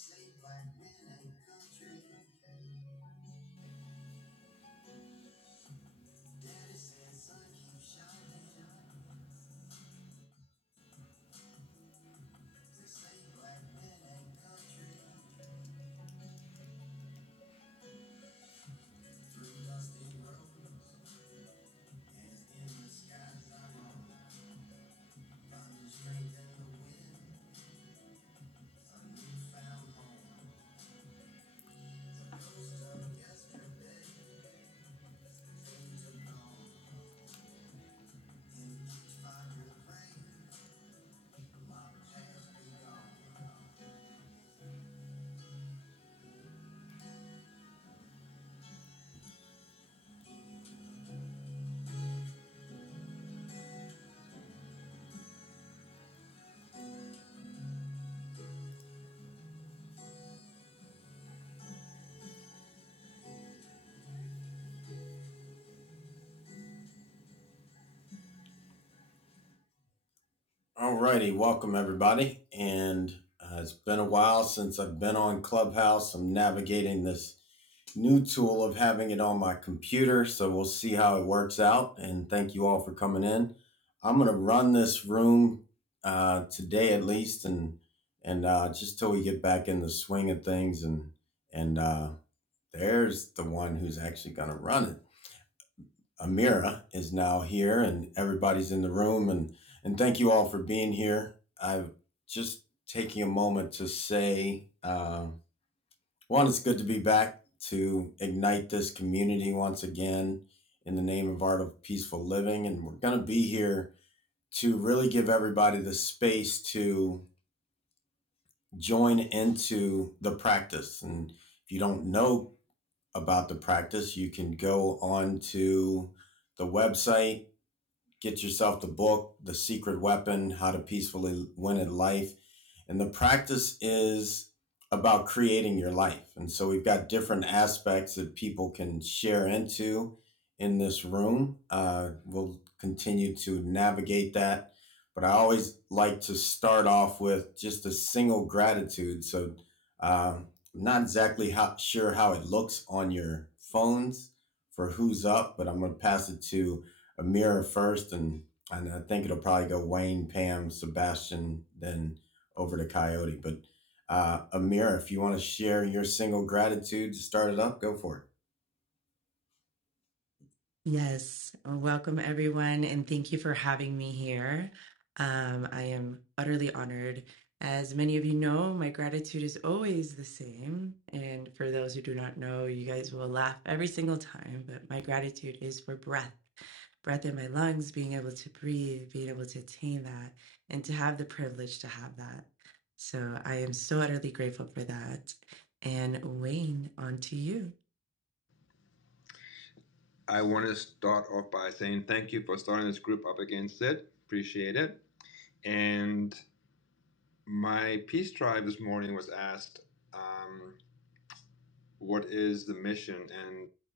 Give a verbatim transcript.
Say black men ain't country. Daddy said, son, keep shining. They say black men ain't country. Through dusty roads and in the skies I roam, finding strength in the wind, a newfound home. The ghost of yesterday came to dawn. In each vibrant frame, my past be gone. Alrighty, welcome everybody, and uh, it's been a while since I've been on Clubhouse. I'm navigating this new tool of having it on my computer, so we'll see how it works out, and thank you all for coming in. I'm going to run this room uh, today at least, and and uh, just till we get back in the swing of things, and, and uh, there's the one who's actually going to run it. Amira is now here, and everybody's in the room, and And thank you all for being here. I've just taking a moment to say, um, one, it's good to be back to ignite this community once again in the name of Art of Peaceful Living. And we're going to be here to really give everybody the space to join into the practice. And if you don't know about the practice, you can go on to the website, get yourself the book, The Secret Weapon, How to Peacefully Win at Life. And the practice is about creating your life. And so we've got different aspects that people can share into in this room. Uh, we'll continue to navigate that. But I always like to start off with just a single gratitude. So uh, I'm not exactly how, sure how it looks on your phones for who's up, but I'm going to pass it to Amira first, and, and I think it'll probably go Wayne, Pam, Sebastian, then over to Coyote. But uh, Amira, if you want to share your single gratitude to start it up, go for it. Yes, welcome everyone, and thank you for having me here. Um, I am utterly honored. As many of you know, my gratitude is always the same. And for those who do not know, you guys will laugh every single time, but my gratitude is for breath. Breath in my lungs, being able to breathe, being able to attain that, and to have the privilege to have that. So I am so utterly grateful for that. And Wayne, on to you. I want to start off by saying thank you for starting this group up against it. Appreciate it. And my peace tribe this morning was asked, um, what is the mission? And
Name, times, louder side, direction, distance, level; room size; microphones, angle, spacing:
voice 1, 0.0-2.2 2.6-2.8 3.5-4.2 4.6-5.2 6.4-7.5 7.9-8.7 9.1-9.2 9.9-10.1 12.1-12.2 12.9-15.2 15.5-17.2 17.8-18.3 19.0-20.4 21.1-21.5 22.2-24.9 25.5-27.2 27.5-28.2 29.0-30.4 31.1-31.3 31.8-34.4 35.6-38.1 38.5-40.1 40.5-40.6 41.7-43.1 43.4-44.2 44.6-45.8 46.2-47.8 48.6-48.8 49.2-49.4 50.1-60.6 61.1-62.7 63.0-67.1 68.1-68.6 70.8-77.3 77.9-83.5 84.0-85.6 86.0-87.7 88.2-91.0 91.5-92.1 92.7-95.0 95.3-95.4 96.2-101.3 101.6-101.9 102.3-102.5 102.9-105.3 106.3-107.4 107.6-110.4 110.9-113.8 114.5-117.2 118.7-121.2 121.7-122.4 123.1-126.1 126.6-127.4 128.2-132.3 132.9-134.4 134.9-140.1 140.6-144.6 145.2-149.5 150.0-150.4 150.7-153.4 153.7-154.3 154.8-156.8 157.2-158.4 158.7-162.1 162.6-163.6 164.1-168.2, left 1 dB, 30° left, 1.1 m, -31 dB
voice 2, 170.8-186.3 186.6-192.4 193.0-195.2 195.5-197.7, right 4 dB, 80° right, 0.6 m, -34 dB
voice 3, 199.3-199.7 200.3-204.0 204.3-205.0 205.2-206.4 207.5-209.7 210.1-210.7 212.0-213.7, left 4 dB, 70° left, 0.5 m, -33 dB
8.3 x 5.1 x 2.5 m
head